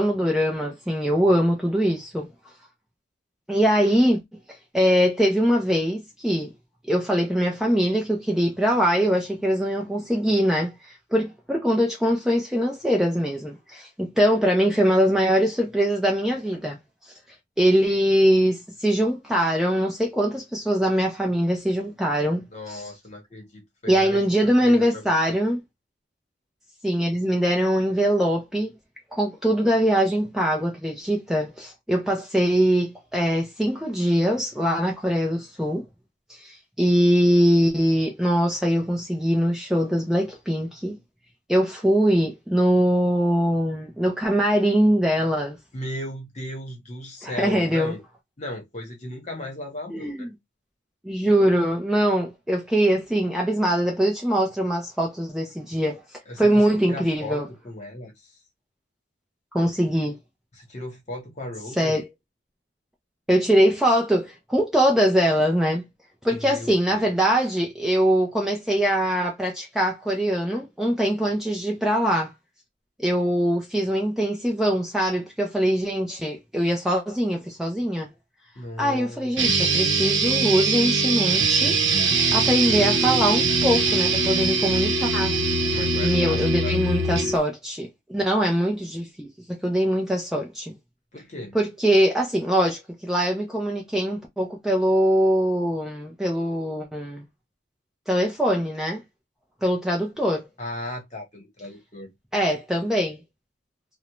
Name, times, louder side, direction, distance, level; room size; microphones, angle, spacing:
voice 1, 0.0-2.3 3.5-4.2 4.5-6.5 6.9-16.8 17.0-17.1 17.6-22.8 23.9-25.6 26.8-28.7 29.1-35.9 36.3-41.0 41.5-45.6 47.2-47.9 49.9-50.3 51.0-56.0 56.4-57.5 59.5-60.2 61.8-62.1 63.3-65.8 66.2-72.3 73.0-78.1 78.8-81.8 82.3-85.4 86.0-90.7 91.5-97.2 98.1-99.0 99.6-100.5 102.3-103.2, equal, ahead, 0.4 m, -22 dB
voice 2, 22.5-25.4 45.7-48.0 48.4-50.3 56.3-58.3 60.5-62.0 66.3-67.1 78.5-79.3 85.7-86.8 91.1-91.6 100.6-102.1, left 1 dB, 35° left, 1.0 m, -36 dB
sound 1, 79.4-87.4, right 3 dB, 70° right, 0.7 m, -22 dB
2.4 x 2.1 x 2.9 m
head